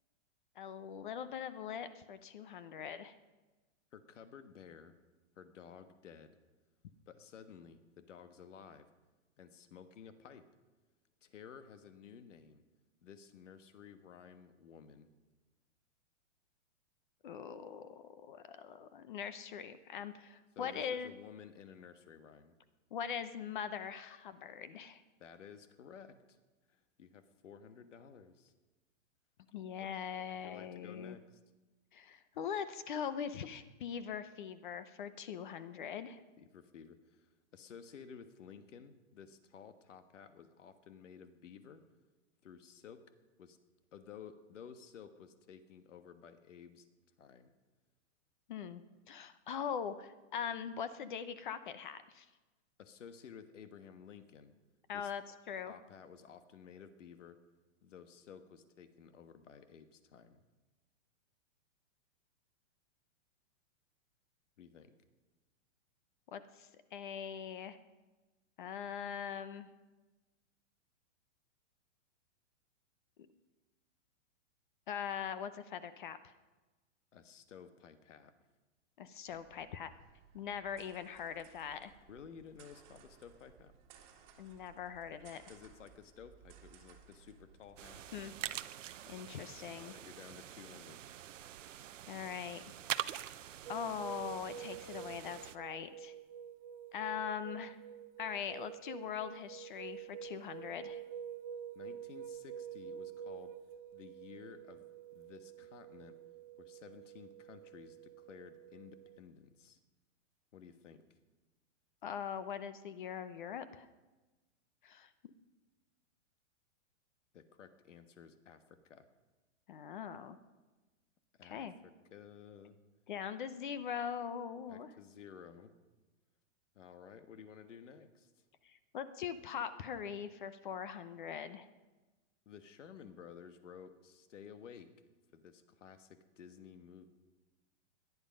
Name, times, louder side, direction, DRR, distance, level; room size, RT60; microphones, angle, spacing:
voice 1, 0.6-3.1 17.2-21.1 22.9-25.0 29.5-31.2 31.9-36.2 48.5-48.8 49.1-52.3 54.9-55.2 55.5-55.7 66.3-67.8 68.6-69.7 74.9-76.3 79.0-79.9 80.3-81.9 84.4-85.4 88.1-88.3 89.1-89.9 92.1-92.6 93.7-96.1 96.9-97.8 98.2-101.0 112.0-113.9 114.8-115.1 119.7-120.4 121.4-121.7 123.1-124.9 128.6-131.7, left 8 dB, 40° left, 13 dB, 0.8 m, -42 dB
voice 2, 3.9-4.9 5.3-6.4 7.1-8.9 9.4-10.4 11.2-12.6 13.0-15.1 20.5-22.5 25.2-26.4 26.7-28.5 29.8-29.9 30.3-31.4 36.4-41.8 42.4-43.0 43.4-43.6 43.9-46.9 47.2-47.5 52.8-54.6 54.9-55.1 55.7-57.4 57.8-60.4 64.6-64.9 77.1-78.3 79.3-79.6 82.1-83.7 85.5-88.1 89.7-91.1 101.7-103.5 103.9-104.9 105.1-106.2 106.6-109.8 110.5-111.0 117.3-119.1 121.4-122.8 124.7-125.7 126.7-128.4 132.4-134.9 135.3-137.1, left 7 dB, 75° left, 10 dB, 1.5 m, -54 dB
sound 1, 79.3-88.5, right 7 dB, 25° right, 1.8 m, -62 dB
sound 2, 87.8-95.6, right 11 dB, 80° right, 0.8 m, -45 dB
sound 3, 93.7-109.2, right 9 dB, 45° right, 0.7 m, -48 dB
18.0 x 11.0 x 5.3 m, 1.2 s
hypercardioid pair, 170°, 37 cm